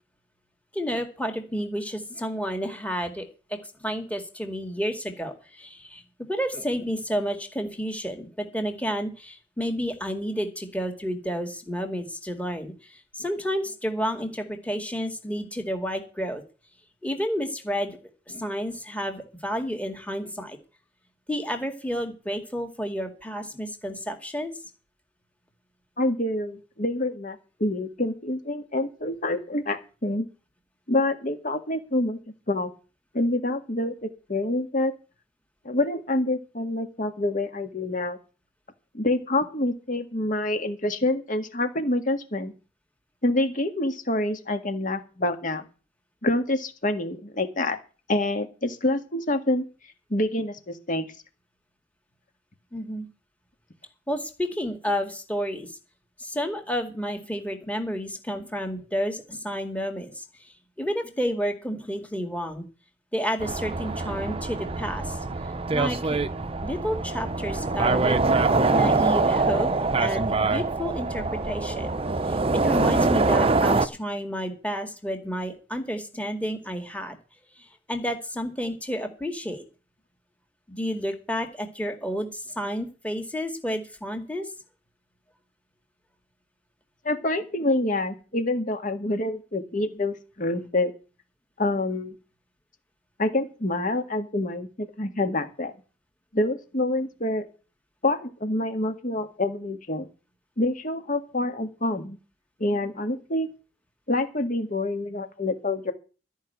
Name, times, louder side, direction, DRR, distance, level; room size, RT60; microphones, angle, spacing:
voice 1, 0.7-6.0 6.3-16.4 17.0-18.0 18.3-20.6 21.3-24.5 52.7-53.1 54.1-55.8 56.2-62.6 63.1-65.2 65.7-66.2 66.6-68.2 68.7-69.7 70.0-71.9 72.2-77.2 77.6-79.6 80.7-84.5, equal, 10° left, 5 dB, 2.1 m, -31 dB
voice 2, 26.0-30.3 30.9-32.2 32.5-32.7 33.1-34.9 35.7-38.2 38.9-42.5 43.2-45.6 46.2-47.8 48.1-49.7 50.1-51.1 87.0-90.9 91.6-92.2 93.2-95.7 96.3-97.5 98.0-100.1 100.6-102.2 102.6-103.5 104.1-105.9, left 2 dB, 45° left, 7 dB, 1.8 m, -27 dB
sound 1, 63.4-73.9, right 3 dB, 30° right, 0.7 m, -24 dB
13.5 x 5.6 x 9.2 m, 0.35 s
head